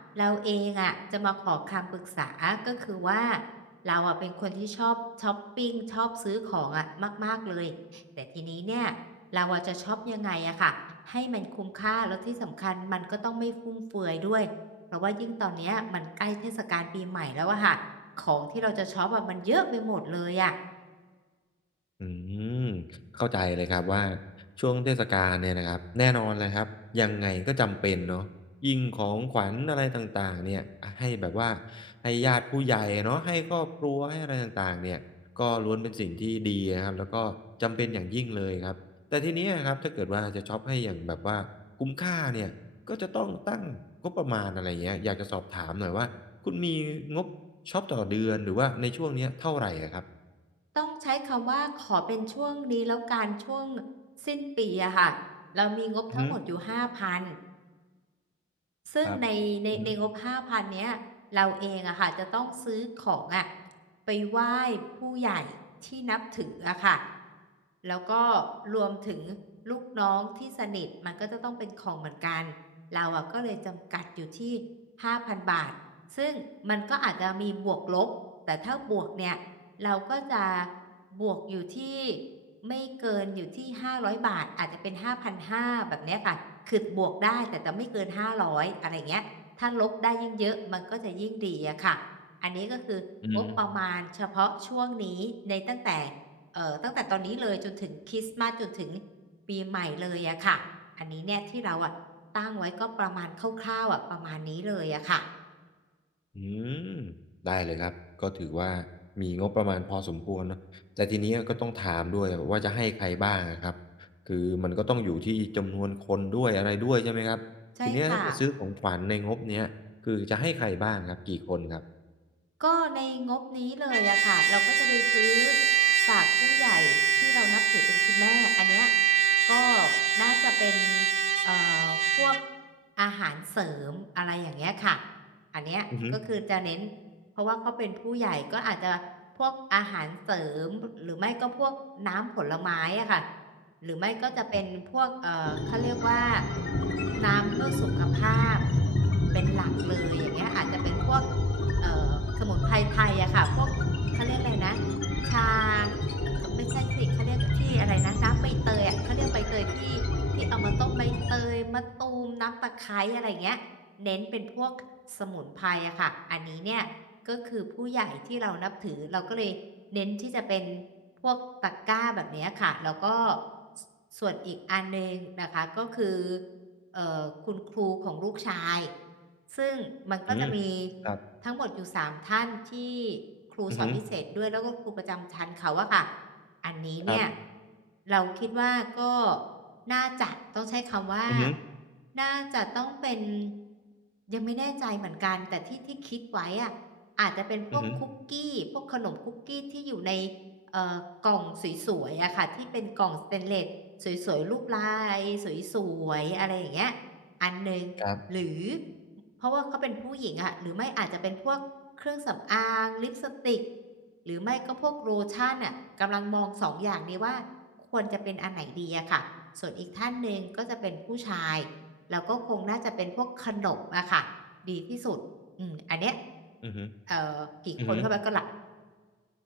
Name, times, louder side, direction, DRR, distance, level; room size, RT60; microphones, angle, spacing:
voice 1, 0.2-3.4 3.8-8.9 9.3-10.7 11.1-14.5 14.9-17.8 18.2-20.5 50.7-53.8 54.2-55.2 55.5-57.4 58.9-61.0 61.3-63.5 64.1-65.5 65.8-67.0 67.8-69.4 69.6-72.5 72.9-74.6 75.0-75.7 76.1-78.1 78.5-79.4 79.8-80.7 81.1-82.2 82.6-86.4 86.7-89.2 89.6-92.0 92.4-93.0 93.3-96.1 96.5-99.0 99.5-100.6 101.0-101.9 102.3-105.2 117.8-118.4 122.6-125.5 126.1-128.9 129.5-131.1 131.4-132.4 133.0-135.0 135.5-135.9 136.1-136.9 137.4-139.0 139.4-143.2 143.8-146.4 147.2-148.6 149.3-151.2 151.8-153.7 154.1-154.8 155.3-155.9 156.5-160.0 160.3-163.6 164.0-164.7 165.2-166.9 167.2-169.5 169.9-170.8 171.2-171.4 171.6-173.4 174.2-176.4 176.9-178.9 179.5-180.9 181.4-183.2 183.6-184.7 185.1-186.0 186.6-187.3 188.1-189.4 189.9-191.5 192.1-193.5 194.3-196.7 197.2-200.3 200.7-203.7 204.0-206.9 207.4-207.9 208.3-208.8 209.4-211.6 212.0-213.1 213.4-213.6 214.3-217.4 217.9-219.2 219.6-221.7 222.1-224.2 224.6-225.2 225.6-226.1 227.1-228.4, right 4 dB, 90° right, 9 dB, 1.0 m, -30 dB
voice 2, 22.0-22.8 23.1-24.2 24.6-26.7 26.9-28.3 28.6-35.0 35.4-38.8 39.1-41.5 41.8-42.5 42.9-46.1 46.4-47.3 47.7-50.0 56.1-56.4 59.0-59.2 59.7-59.9 93.2-93.6 106.4-107.1 107.4-107.9 108.2-108.8 109.2-110.6 111.0-113.7 114.0-117.4 117.9-119.7 120.0-121.8 135.9-136.2 180.3-180.5 181.0-181.2 183.7-184.0 187.1-187.2 191.3-191.6 197.7-198.0 208.0-208.2 226.6-226.9 227.8-228.1, left 3 dB, 25° left, 14 dB, 0.4 m, -29 dB
Trumpet, 123.9-132.4, right 9 dB, 40° right, 0.6 m, -24 dB
sound 1, 145.4-161.5, left 1 dB, 75° left, 1.1 m, -28 dB
18.0 x 8.8 x 5.4 m, 1.4 s
head